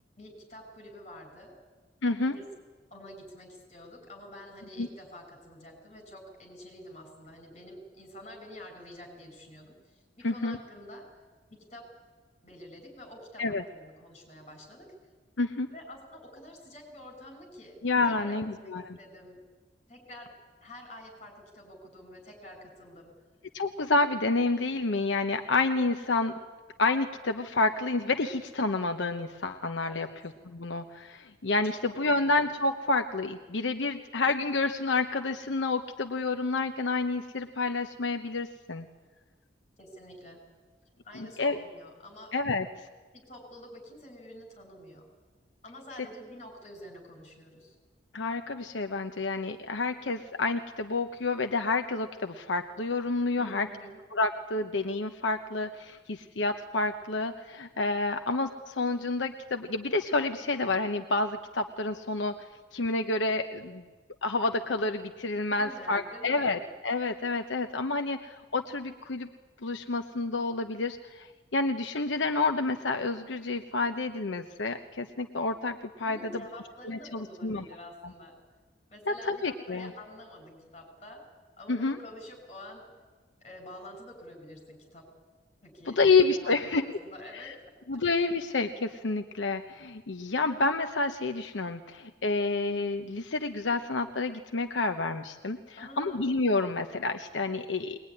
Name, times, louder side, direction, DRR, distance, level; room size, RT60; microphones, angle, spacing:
voice 1, 0.2-1.6 2.2-2.5 2.9-11.0 11.5-11.9 12.4-14.9 15.7-17.8 18.2-19.4 19.9-20.3 20.6-23.1 29.8-30.1 31.7-32.3 39.8-40.4 41.0-42.3 43.1-45.1 45.6-47.7 53.4-54.0 65.5-66.6 76.0-78.3 78.9-81.2 81.6-82.8 83.4-85.0 85.6-87.5 95.7-96.3, left 1 dB, 35° left, 3 dB, 6.5 m, -48 dB
voice 2, 2.0-2.3 4.8-4.9 10.2-10.6 13.4-13.6 15.4-15.7 17.8-19.0 23.5-26.3 26.8-30.1 30.5-38.9 41.1-41.6 42.3-42.7 48.1-53.7 54.1-62.5 62.7-63.8 64.2-69.3 69.6-76.2 76.8-77.6 79.1-79.9 81.7-82.0 85.9-86.8 87.3-87.5 87.9-98.0, left 3 dB, 80° left, 6 dB, 1.0 m, -29 dB
21.0 x 20.5 x 9.8 m, 1.4 s
head